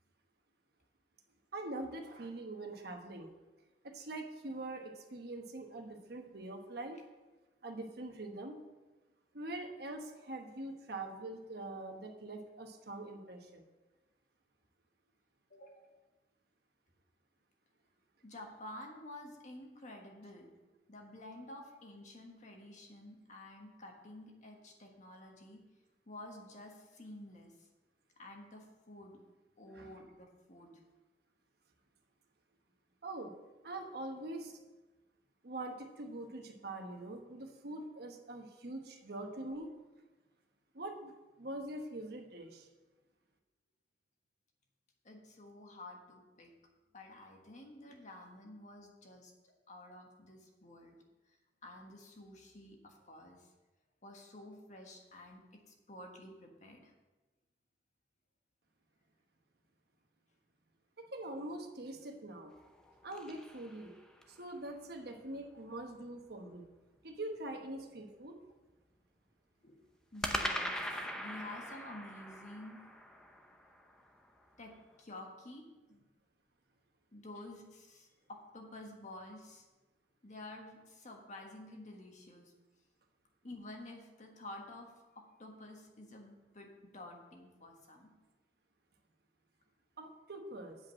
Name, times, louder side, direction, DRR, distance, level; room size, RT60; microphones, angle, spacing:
voice 1, 1.5-3.3 3.8-7.0 7.6-8.6 9.3-13.6 29.7-29.9 33.0-33.3 33.6-34.6 35.4-39.7 40.7-42.7 61.0-62.5 63.0-63.9 64.3-66.7 67.0-68.4 90.0-90.8, right 2 dB, 60° right, 4 dB, 1.1 m, -44 dB
voice 2, 15.5-15.9 18.2-20.5 20.9-25.6 26.1-27.7 28.2-29.2 29.6-30.8 45.0-46.5 46.9-49.3 49.7-51.0 51.3-51.4 51.6-53.5 54.0-56.9 69.6-69.8 70.1-72.8 74.6-76.1 77.1-79.7 80.2-82.5 83.4-88.1, left 1 dB, 45° left, 1 dB, 1.4 m, -51 dB
sound 1, 62.5-64.4 70.2-74.5, equal, 5° left, 0.7 m, -41 dB
8.1 x 5.1 x 7.5 m, 1.2 s
head